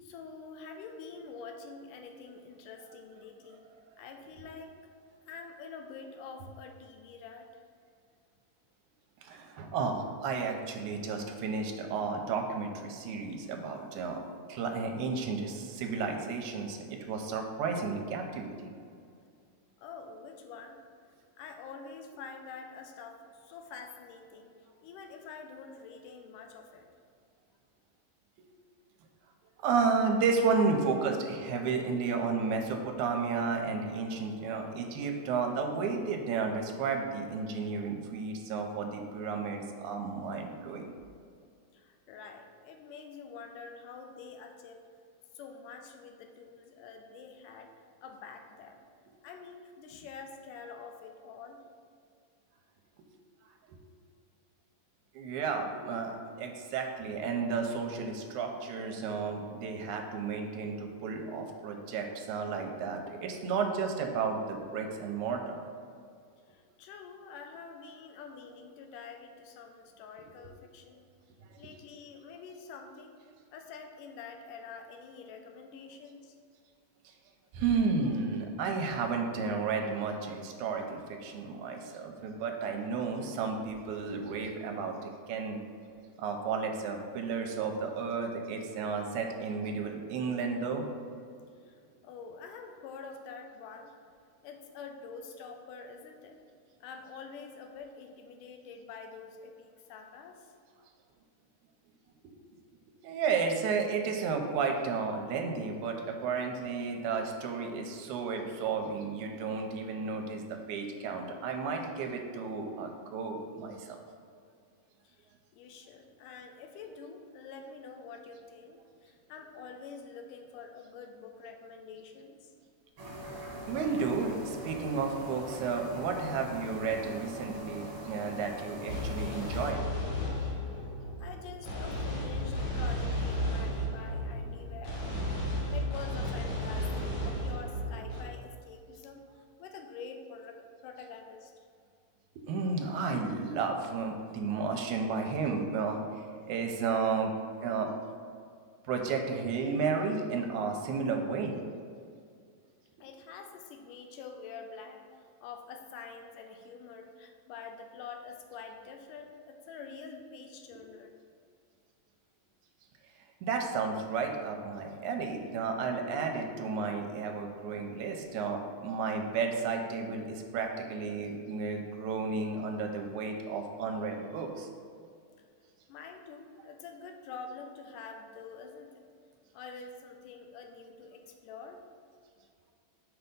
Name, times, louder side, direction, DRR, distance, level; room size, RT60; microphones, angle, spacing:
voice 1, 0.0-3.6 4.0-4.8 5.3-7.5 19.8-20.8 21.4-24.5 24.8-26.9 41.7-44.8 45.4-47.7 48.0-48.8 49.2-51.6 66.5-71.1 71.6-73.2 73.5-76.3 91.7-93.9 94.4-96.4 96.8-100.5 115.1-115.2 115.5-122.5 131.2-135.0 135.7-139.2 139.6-141.5 153.0-161.1 175.9-179.0 179.5-181.8, left 5 dB, 90° left, 5 dB, 2.2 m, -47 dB
voice 2, 9.2-14.2 14.5-18.7 29.6-40.9 53.7-53.8 55.2-65.7 71.5-71.6 77.5-85.6 86.2-90.9 103.0-114.0 123.7-129.8 142.4-147.3 147.6-147.9 148.9-151.6 160.7-160.8 163.4-174.7, right 5 dB, 80° right, 3 dB, 2.0 m, -32 dB
sound 1, 123.0-129.7, equal, 60° right, 2.0 m, -42 dB
sound 2, 128.9-138.2, left 1 dB, 65° left, 1.1 m, -33 dB
6.0 x 3.4 x 5.3 m, 2.2 s
omnidirectional pair, 3.6 m